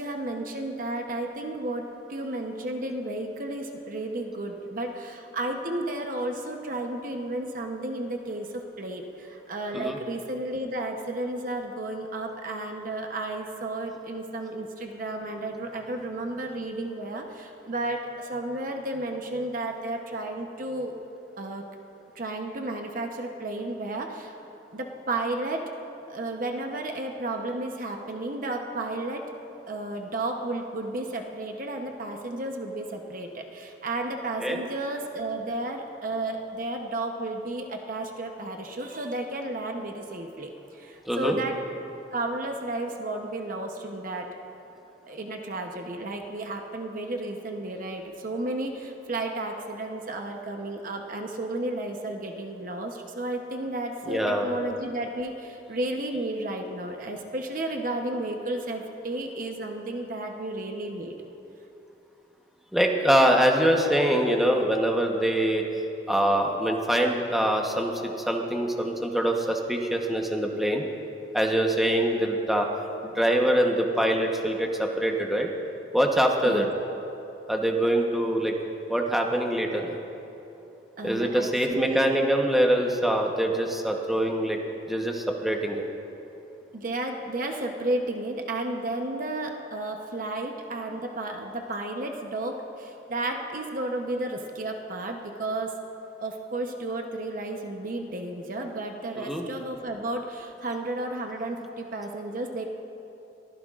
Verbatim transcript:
have mentioned that. I think what you mentioned in vehicle is really good, but I think they are also trying to invent something in the case of plane. Uh, like Mhm. recently, the accidents are going up, and uh, I saw it in some Instagram, and I don't, I don't remember reading where, but somewhere they mentioned that they are trying to uh, trying to manufacture a plane where the pilot, uh, whenever a problem is happening, the pilot uh, dog will, would be separated and the passengers would be separated, and the Okay. passengers, uh, their uh, their dog will be attached to a parachute so they can land very safely, so that Mhm. countless lives won't be lost in that, in a tragedy like we happened very recently, right? So many flight accidents are coming up and so many lives are getting lost, so I think that's a Yeah. technology that we really need right now, especially regarding vehicle safety is something that we really need. Like uh, as you were saying, you know, whenever they, uh, I mean, find uh, some si- something, some some sort of suspiciousness in the plane, as you were saying, the, the driver and the pilots will get separated, right? What's after that? Yes. Are they going to like what happening later then? Is uh, it a safe actually mechanism, or else uh, they're just uh, throwing like just just separating it? they are they are separating it, and then the uh, flight and the pi- the pilot's dog, that is going to be the riskier part, because of course two or three lives will be in danger, but the rest of, Mm-hmm. of about one hundred or one hundred fifty passengers, they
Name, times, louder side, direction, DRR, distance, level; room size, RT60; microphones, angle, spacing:
voice 1, 0.0-21.0 21.4-21.6 22.2-24.3 24.7-25.7 26.1-29.3 29.7-41.6 42.1-44.3 45.1-61.1 76.4-76.7 81.0-82.2 86.7-95.7 96.2-102.6, right 2 dB, 50° right, 3 dB, 0.8 m, -32 dB
voice 2, 41.1-41.4 54.1-54.6 62.7-65.6 66.1-70.8 71.3-72.7 73.0-75.5 75.9-76.7 77.5-78.5 78.9-80.0 81.0-84.6 84.9-85.8 99.2-99.4, right 1 dB, ahead, 1 dB, 1.0 m, -24 dB
23.0 x 15.0 x 2.5 m, 2.9 s
head